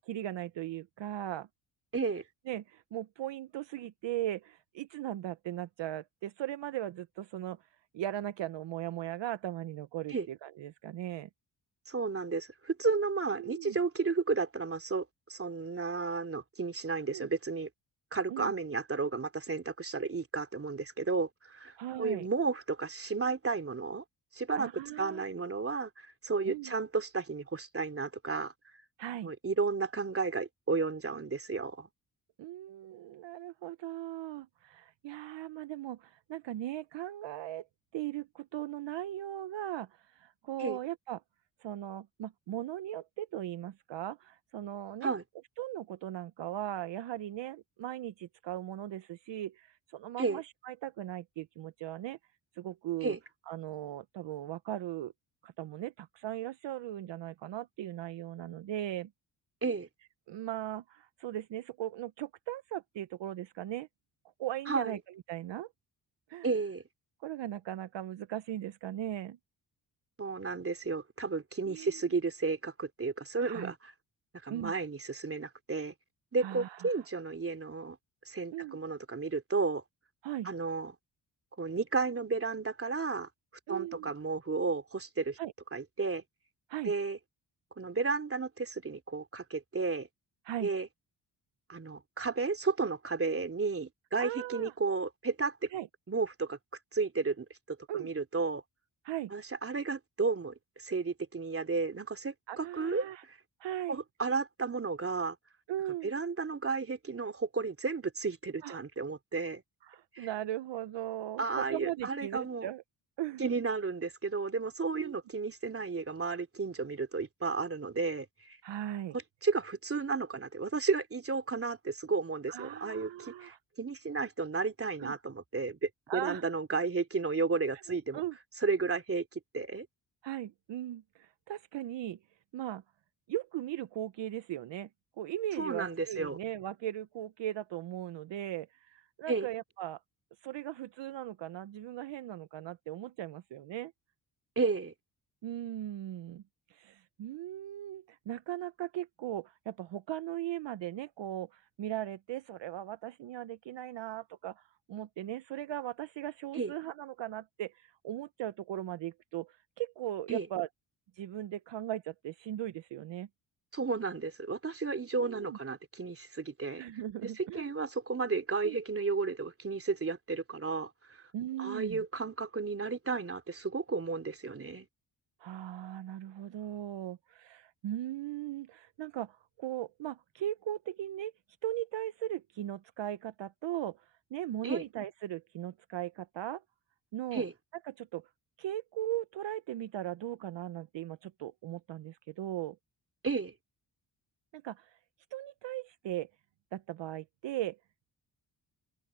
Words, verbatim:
キリがないというか、ええ。ね、もうポイント過ぎて、いつなんだってなっちゃって、それまではずっとその、やらなきゃのモヤモヤが頭に残るっええ。ていう感じですかね。そうなんです。普通の、まあ、うん。日常着る服だったら、ま、そそんなの気にしないんですよ。うん。別に軽くうん。雨に当たろうが、また洗濯したらいいかって思うんですけど、こういうはい。毛布とかしまいたいもの、しばあらく使わなあ。いものは、そういうちうん。ゃんとした日に干したいなとか、はい。もういろんな考えが及んじゃうんですよ。うーん、なるほど。いや、ま、でも、なんかね、考えていることの内容が、こう、ええ。やっぱ、その、ま、ものによってと言いますか、そのね、はい。お布団のことなんかは、やはりね、毎日使うものですし、そのまんまええ。しまいたくないっていう気持ちはね、すごく、ええ。あの、多分分かる方もね、たくさんいらっしゃるんじゃないかなっていう内容なので、ええ。まあ、そうですね、そこの極端さっていうところですかね。ここはいいんじゃはい。ないかみたいな、ええ。これがなかなか難しいんですかね。そうなんですよ。多分気にしうん。すぎる性格っていうか、そういうのはい。が、なんかうん。前に進めなくて、で、こう近ああ。所の家の洗うん。濯物とか見ると、はい。あの、こうにかいのベランダから布団とかうん。毛布を干してるはい。人とかいて、はい。で、このベランダの手すりにこうかけて、はい。で、あの壁外の壁に、あ外壁にあ。こうペタってはい。毛布とかくっついてる人とかうん。見ると、はい。私あれがどうも生理的に嫌で、なんかせっあかく、あ、はい。こう洗ったものが、うなんかベん。ランダの外壁のほこり全部ついてるじゃあ。んって思って。なるほど。ああいう、そこまであ気れがもうになっちゃう。気になるんですけど、でもそういうのうん。気にしてない家が周り近所見るといっぱいあるので、はい。こっちが普通なのかなって、私が異常かなってすごい思うんですよ。ああいうきああ。気にしない人になりたいうん。なと思って、ベベランああ。ダの外壁の汚れがついても、うん。それぐらい平気って。はい、うん。確かに、まあ、よく見る光景ですよね。こうイメージはすそうなんですよ。ぐにね、湧ける光景だと思うので、なんかええ。やっぱ、それが普通なのかな、自分が変なのかなって思っちゃいますよね。ええ。うーん。うーん、なかなか結構、やっぱ他の家までね、こう見られて、それは私にはできないなとか思ってね、それが私が少ええ。数派なのかなって思っちゃうところまで行くと、結構ええ。やっぱ自分で考えちゃってしんどいですよね。そうなんです。私が異常なのうん。かなって気にしすぎて。で、世間はそこまで外壁の汚れとか気にせずやってるから、うーああいん。う感覚になりたいなってすごく思うんですよね。はあ、なるほど。うーん、なんかこう、ま、傾向的にね、人に対する気の使い方と、ね、ええ。物に対する気の使い方の、ええ。なんかちょっと傾向を捉えてみたらどうかななんて今ちょっと思ったんですけど。ええ。なんか、人に対してだった場合って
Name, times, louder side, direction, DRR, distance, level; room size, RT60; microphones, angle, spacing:
voice 1, 0.1-1.5 2.5-7.6 7.9-11.3 13.4-13.8 17.1-17.3 18.3-18.5 21.8-22.3 24.5-25.3 26.4-26.8 29.0-29.3 32.4-37.7 37.9-41.2 41.6-45.1 45.6-52.2 52.6-53.2 53.5-55.1 55.4-59.1 60.3-63.9 64.4-65.0 65.3-65.7 66.3-66.5 67.2-69.4 71.7-72.0 73.4-73.7 74.5-74.7 76.4-76.9 78.5-78.8 80.2-80.5 83.7-84.1 85.4-85.5 86.7-86.9 90.4-90.7 94.2-94.7 95.7-95.9 97.9-98.1 99.0-99.3 102.5-103.2 103.6-104.0 105.7-106.1 108.6-108.8 109.8-112.8 113.2-113.6 114.9-115.1 118.6-119.2 122.5-123.6 125.0-125.1 126.1-126.4 128.1-128.4 130.2-132.2 132.5-132.8 133.3-134.9 135.2-140.0 140.4-143.9 145.4-146.4 146.7-154.6 154.9-160.7 161.2-163.3 165.2-165.6 166.8-167.7 168.6-168.8 171.3-172.0 175.4-181.3 181.6-184.0 184.3-186.6 187.1-187.4 187.9-188.3 188.6-192.8 194.5-195.0 195.3-196.3 196.7-197.8, right 13 dB, 80° right, 0.8 m, -38 dB
voice 2, 1.9-2.2 10.1-10.3 11.9-17.7 18.1-24.0 24.3-24.7 25.0-28.5 29.2-31.9 40.6-40.8 45.0-45.2 50.2-50.4 53.0-53.2 59.6-59.9 64.7-65.0 66.4-66.8 70.2-73.9 74.4-75.9 76.3-78.0 78.2-79.8 80.4-80.9 81.6-83.3 83.7-85.4 85.7-86.2 86.8-87.2 87.8-90.1 90.6-90.9 91.7-95.7 96.1-96.6 96.9-98.6 99.3-103.4 103.9-105.4 106.0-109.6 110.1-110.3 111.4-112.7 113.4-118.6 119.4-128.2 128.6-129.9 135.6-136.4 139.3-139.5 144.6-144.9 156.5-156.7 160.3-160.5 163.7-166.8 167.2-171.2 171.6-174.9 184.6-184.8 187.3-187.5 193.2-193.5, right 4 dB, 30° right, 3.1 m, -33 dB
open air
cardioid pair, 100°, 43 cm